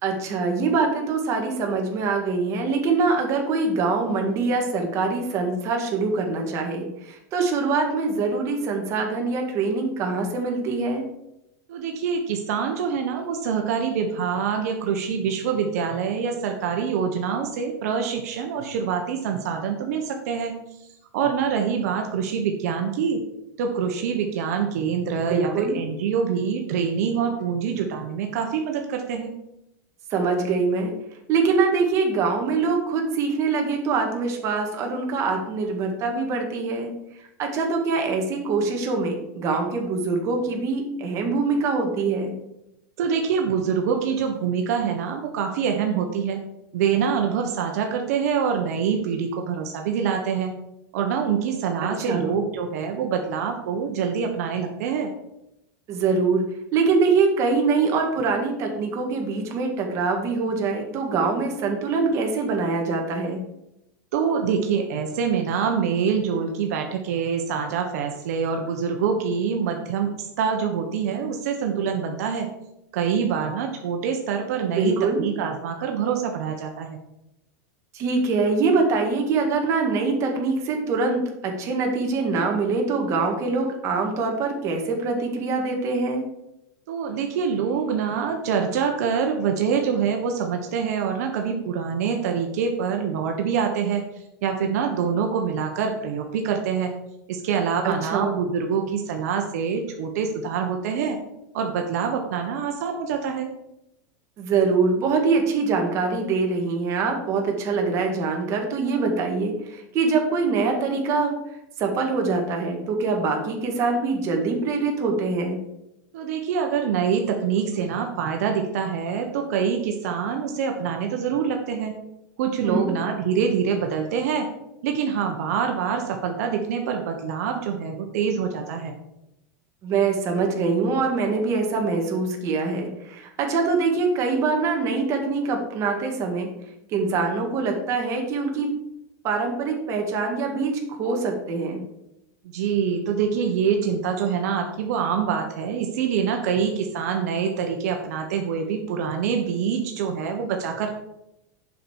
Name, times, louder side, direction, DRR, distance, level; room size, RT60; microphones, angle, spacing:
voice 1, 0.0-11.0 25.2-25.8 30.1-30.9 31.3-36.9 37.2-42.3 51.8-52.3 55.9-56.4 56.7-63.4 74.8-75.3 77.9-86.2 97.8-98.4 104.4-111.3 111.8-115.6 122.6-122.9 129.8-136.5 136.9-138.7 139.2-141.8, right 4 dB, 35° right, 2 dB, 1.8 m, -24 dB
voice 2, 11.7-20.5 20.8-20.9 21.1-23.2 23.6-29.3 43.0-46.4 46.7-50.5 50.9-55.1 64.1-72.5 72.9-77.0 86.9-96.9 97.3-101.2 101.5-103.5 116.1-121.9 122.4-124.4 124.8-129.0 142.4-150.9, right 6 dB, 70° right, 3 dB, 1.2 m, -25 dB
7.6 x 5.4 x 6.4 m, 0.86 s
supercardioid pair, 150°, 9 cm